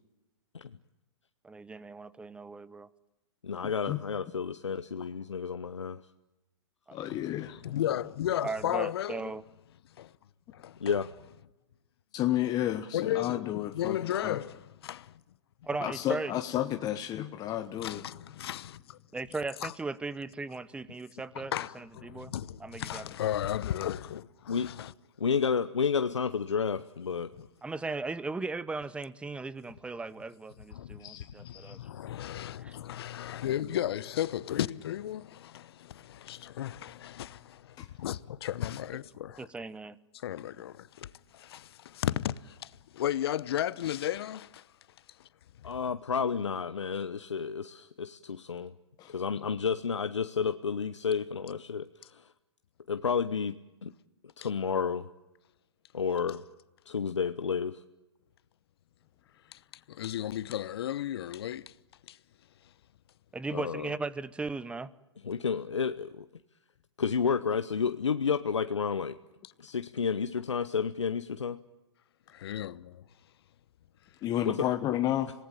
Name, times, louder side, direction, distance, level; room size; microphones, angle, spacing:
voice 1, 1.4-2.9 6.9-7.1 8.4-9.4 15.6-16.3 19.1-22.3 22.6-23.1 27.6-31.8 32.6-32.7 39.4-40.0 63.3-64.9, right 3 dB, 5° right, 0.9 m, -37 dB
voice 2, 3.4-6.0 10.8-11.1 24.5-24.7 25.2-27.3 45.6-48.7 49.1-52.3 52.9-53.9 54.4-55.1 55.9-56.4 56.9-57.8 63.5-63.9 65.2-66.3 67.0-69.2 69.6-71.6 74.4-74.5, left 6 dB, 90° left, 0.9 m, -31 dB
voice 3, 6.9-7.7 12.1-14.0 14.2-14.4 15.8-18.0 31.0-31.3 31.6-31.7 37.8-37.9 49.0-49.2 74.2-75.3, left 12 dB, 25° left, 1.2 m, -31 dB
voice 4, 7.5-9.4 10.0-10.1 10.5-11.0 12.9-15.1 17.8-19.0 19.6-19.7 21.3-24.9 27.4-27.5 30.7-31.1 31.4-39.5 40.1-44.7 45.2-45.3 45.6-45.7 54.4-54.5 59.5-59.6 59.9-61.7 62.1-62.2 72.3-73.0, left 11 dB, 60° left, 0.9 m, -35 dB
26.5 x 18.5 x 9.0 m
hypercardioid pair, 125°, 15 cm